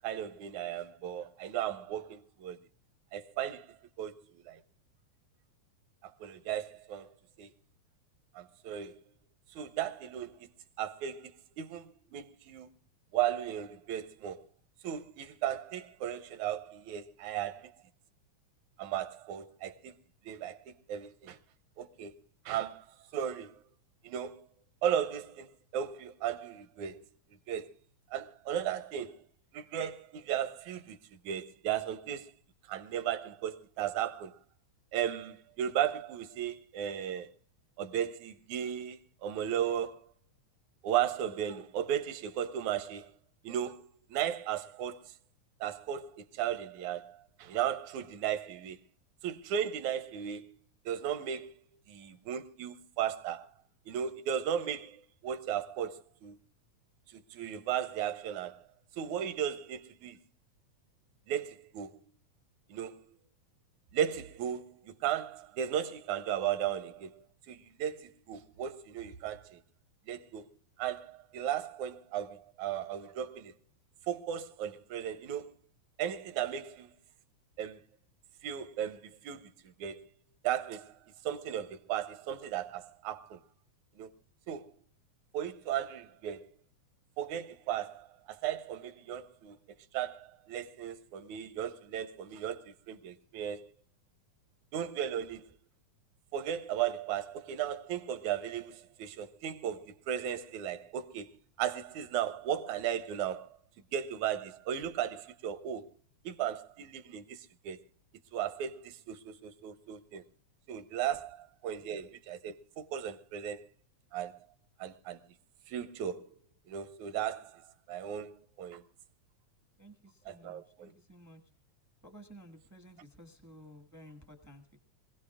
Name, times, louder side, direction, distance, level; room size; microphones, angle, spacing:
voice 1, 0.0-2.6 3.1-4.1 4.5-4.6 6.0-7.1 7.4-7.5 8.4-9.0 9.5-10.5 10.8-12.7 13.1-14.5 14.8-17.7 18.8-20.0 20.3-21.4 21.8-22.2 22.5-22.9 23.1-23.6 24.0-24.5 24.8-27.0 27.5-27.7 28.1-29.2 29.5-31.0 31.3-32.3 32.7-34.4 34.9-37.3 37.8-40.1 40.8-43.1 43.4-43.8 44.1-45.1 45.6-48.8 49.2-50.6 50.9-51.5 51.9-53.5 53.9-56.4 57.1-58.6 59.0-60.2 61.3-62.0 62.7-63.2 63.9-69.6 70.1-70.4 70.8-73.5 74.1-75.5 76.0-76.9 77.6-77.8 78.4-79.5 79.8-80.1 80.4-81.0 81.3-83.4 84.0-84.1 84.5-84.7 85.3-86.5 87.2-89.6 89.9-93.7 94.7-95.5 96.3-103.6 103.9-105.9 106.3-107.8 108.3-110.2 110.7-113.7 114.1-114.4 114.8-115.2 115.7-116.3 116.7-118.8 120.3-120.9, right 10 dB, 80° right, 2.2 m, -36 dB
voice 2, 119.8-121.4 122.0-124.8, equal, 15° right, 0.6 m, -54 dB
25.0 x 17.0 x 2.4 m
omnidirectional pair, 3.5 m